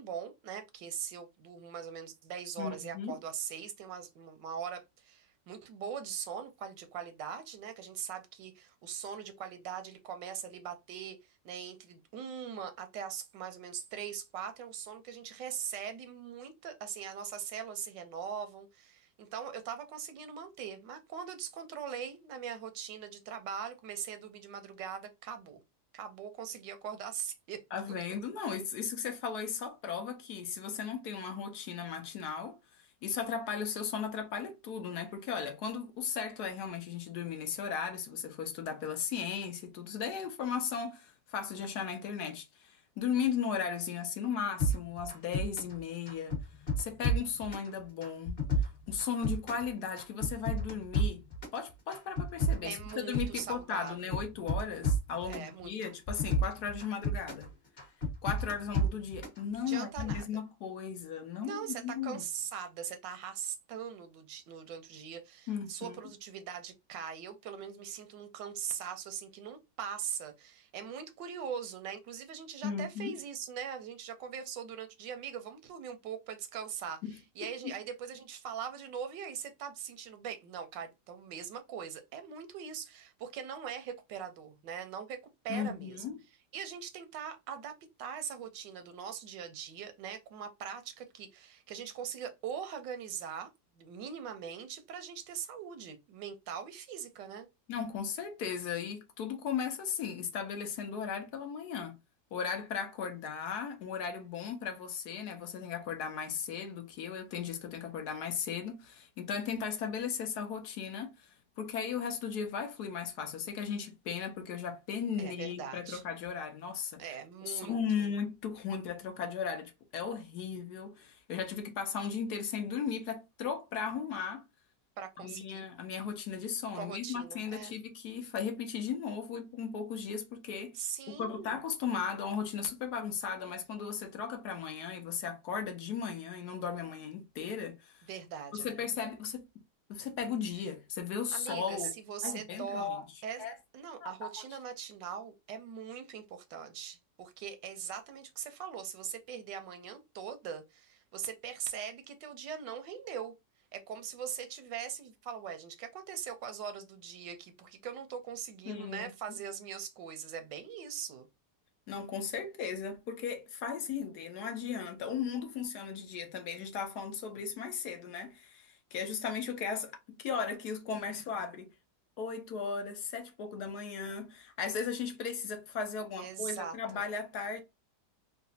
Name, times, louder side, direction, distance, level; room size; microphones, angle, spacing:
voice 1, 0.0-25.6 25.9-27.6 52.6-54.2 55.2-55.7 59.6-60.4 61.4-85.2 85.4-86.0 86.5-93.5 93.8-97.5 115.2-116.0 117.0-118.1 125.0-125.7 126.7-127.7 130.7-131.6 138.1-138.8 141.3-142.9 143.2-143.5 143.7-153.3 153.7-161.3 176.2-177.0, right 8 dB, 85° right, 1.4 m, -41 dB
voice 2, 2.6-3.2 27.7-32.5 33.0-46.4 46.8-48.4 48.9-51.2 51.5-57.5 58.2-62.2 65.5-66.0 72.6-73.2 77.0-77.1 77.6-77.7 85.5-86.2 97.7-101.9 102.3-111.3 111.6-117.0 117.5-124.4 125.2-130.9 131.2-138.0 138.5-139.5 139.9-141.9 142.2-143.0 143.4-143.5 144.0-144.3 158.7-159.4 161.9-171.7 172.2-177.6, left 7 dB, 70° left, 1.2 m, -36 dB
sound 1, 44.6-45.8 46.1-47.7 48.0-49.7 50.0-51.6 51.9-53.6 53.9-55.5 55.8-57.5 57.8-59.4 59.7-60.2, equal, 35° left, 1.4 m, -31 dB
3.9 x 2.2 x 2.6 m
omnidirectional pair, 1.9 m